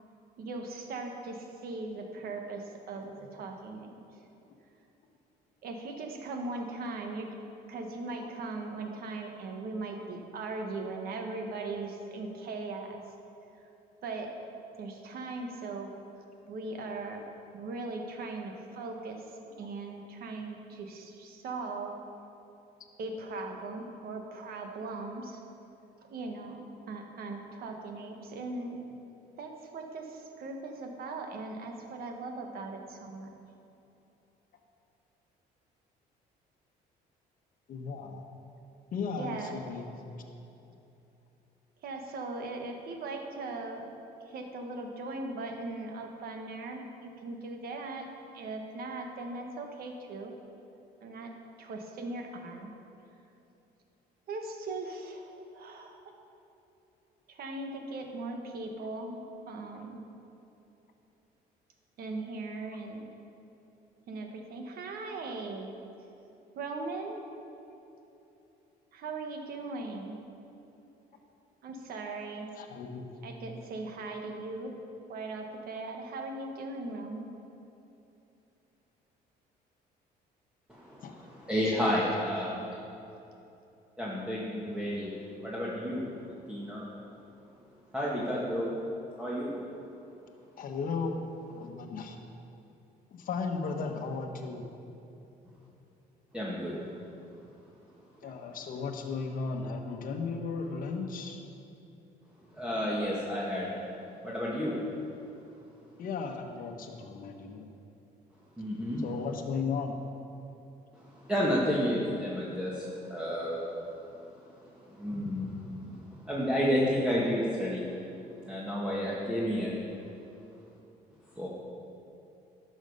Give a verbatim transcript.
you'll start to see the purpose of the talking apes. If you just come one time, you because you might come one time and we might be arguing, everybody's in chaos. But there's time, so we are really trying to focus and trying to solve a problem or problems, you know, on, on talking apes. And that's what this group is about, and that's what I love about it so much. Yeah. Yeah. Yeah. Yeah, so if you'd like to hit the little join button up on there, you can do that. If not, then that's okay too. I'm not twisting your arm. It's just trying to get more people um, in here and and everything. Hi, Roman. How are you doing? I'm sorry, I didn't say hi to you right off the bat. How are you doing, Roman? Hey, hi. Uh, yeah, I'm doing very. What about you, Tina? Hi, Vikas, bro. How are you? Hello. Fine, brother. How about you? Yeah, I'm good. Yeah, so what's going on? Have you done your lunch? Uh, yes, I had. What about you? Yeah, I'm also done that, you know. Mm-hmm. So what's going on? Yeah, nothing yet. I mean, just. Uh, mm, I mean, I, I think I did study. Uh, now I, I came here for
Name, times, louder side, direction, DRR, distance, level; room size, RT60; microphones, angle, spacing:
voice 1, 0.4-3.9 5.6-7.3 7.7-13.0 14.0-14.3 14.8-15.9 16.2-17.2 17.5-19.2 19.6-22.0 23.0-25.4 26.1-28.8 29.4-33.3 39.2-39.7 41.8-43.8 44.3-48.0 48.3-50.3 51.0-51.3 51.6-52.7 54.3-56.0 57.3-60.0 62.0-63.1 64.1-65.7 66.5-67.2 68.9-70.2 71.6-72.5 73.2-74.8 75.1-77.3 81.9-82.9 98.2-98.5, right 3 dB, 65° right, 3 dB, 1.4 m, -39 dB
voice 2, 37.7-38.2 38.9-39.8 72.5-73.0 81.0-81.1 90.6-91.2 91.5-92.2 93.1-94.6 98.2-101.4 106.0-107.7 109.0-110.0, left 4 dB, 55° left, 3 dB, 1.1 m, -35 dB
voice 3, 80.7-82.6 84.0-85.1 85.4-86.1 86.5-86.8 87.9-88.7 89.2-89.5 96.3-96.8 102.5-103.7 104.2-104.8 108.6-109.0 111.1-113.6 114.9-115.5 115.9-117.8 118.5-119.7 121.4-121.5, equal, 5° right, -6 dB, 1.5 m, -31 dB
12.0 x 6.4 x 5.4 m, 2.9 s
cardioid pair, 110°, 17 cm